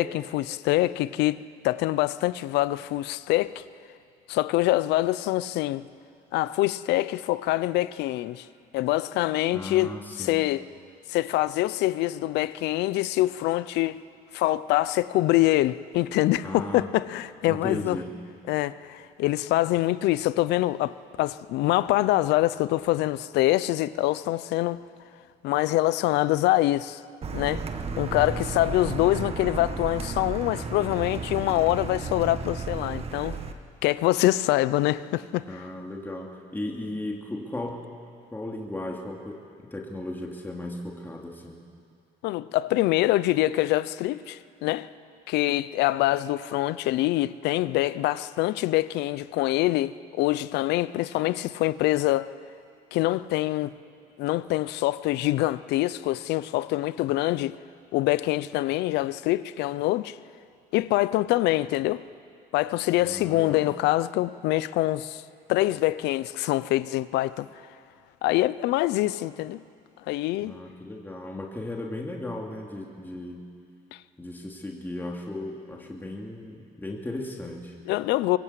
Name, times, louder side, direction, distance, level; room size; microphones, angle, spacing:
voice 1, 0.0-3.6 4.3-5.9 6.3-8.5 8.7-10.7 11.1-14.0 14.3-18.0 18.5-24.8 25.4-27.0 27.3-27.7 28.0-33.4 33.8-35.5 42.2-44.9 45.3-52.3 52.9-53.7 54.2-57.6 57.9-60.2 60.7-62.1 62.5-65.2 65.5-67.5 68.2-69.6 70.1-70.6 73.9-74.0 77.9-78.4, left 16 dB, 85° left, 0.7 m, -25 dB
voice 2, 9.5-10.4 16.4-16.9 17.4-18.2 35.5-37.8 38.3-41.6 63.0-63.7 70.5-73.5 74.2-77.7, left 1 dB, 10° left, 2.9 m, -36 dB
Car, 27.2-33.5, right 5 dB, 35° right, 1.7 m, -33 dB
24.0 x 22.0 x 8.3 m
cardioid pair, 110°, 17 cm